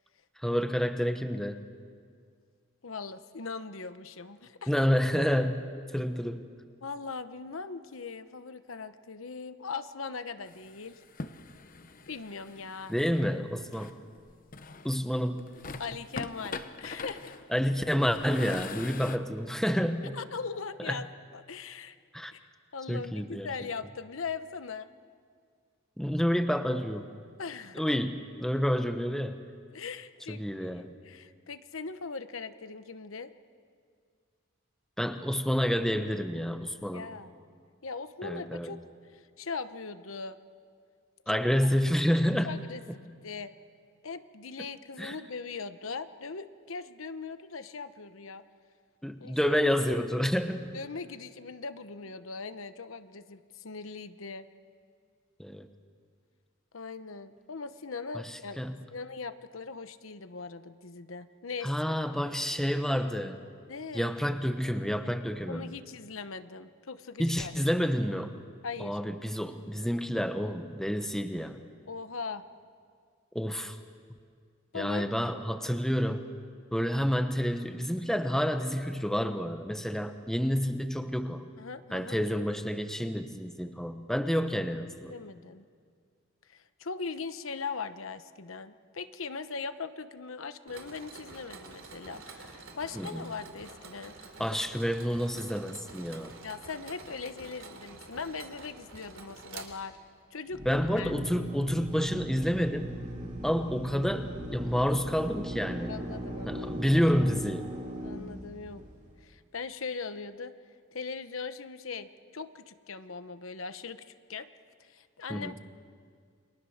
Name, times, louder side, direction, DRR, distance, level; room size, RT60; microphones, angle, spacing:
voice 1, 0.4-1.6 4.7-6.5 12.9-14.0 14.8-15.5 17.5-20.2 20.8-21.0 22.1-22.3 22.9-23.5 26.0-27.1 27.7-29.4 30.3-30.9 35.0-37.1 38.2-38.7 41.3-42.6 45.0-45.1 49.0-50.7 55.4-55.7 58.2-58.8 61.6-63.4 63.9-65.7 67.2-68.3 68.8-71.6 73.3-73.8 74.7-76.3 76.7-81.5 81.9-85.2 92.9-93.3 94.4-96.3 100.6-102.9 103.4-106.0 106.5-107.7 115.3-115.5, equal, ahead, 7 dB, 1.1 m, -29 dB
voice 2, 2.8-4.8 6.8-11.0 12.1-12.9 15.8-17.4 20.1-21.1 21.3-22.0 22.3-22.4 22.7-24.9 27.4-28.0 29.7-33.3 36.9-37.3 37.8-38.8 39.1-40.4 41.3-41.4 42.4-43.5 44.0-48.4 49.2-49.6 50.7-54.5 56.7-58.6 58.9-61.9 63.7-64.2 65.5-67.5 68.6-69.0 71.9-72.4 74.7-75.1 81.6-82.2 85.1-85.7 86.5-94.6 96.4-100.0 100.3-101.1 105.9-106.9 108.0-108.8 109.2-110.5 110.9-114.0 114.3-114.5 114.8-115.6, left 4 dB, 80° left, 11 dB, 1.0 m, -40 dB
sound 1, 10.5-13.1 13.7-15.0 15.4-19.2, left 3 dB, 40° left, 1.0 m, -42 dB
Mechanisms, 90.7-100.2, right 4 dB, 75° right, 3.1 m, -48 dB
Drill, 100.5-109.1, right 1 dB, 35° right, 3.4 m, -38 dB
29.5 x 24.0 x 6.5 m, 2.1 s
head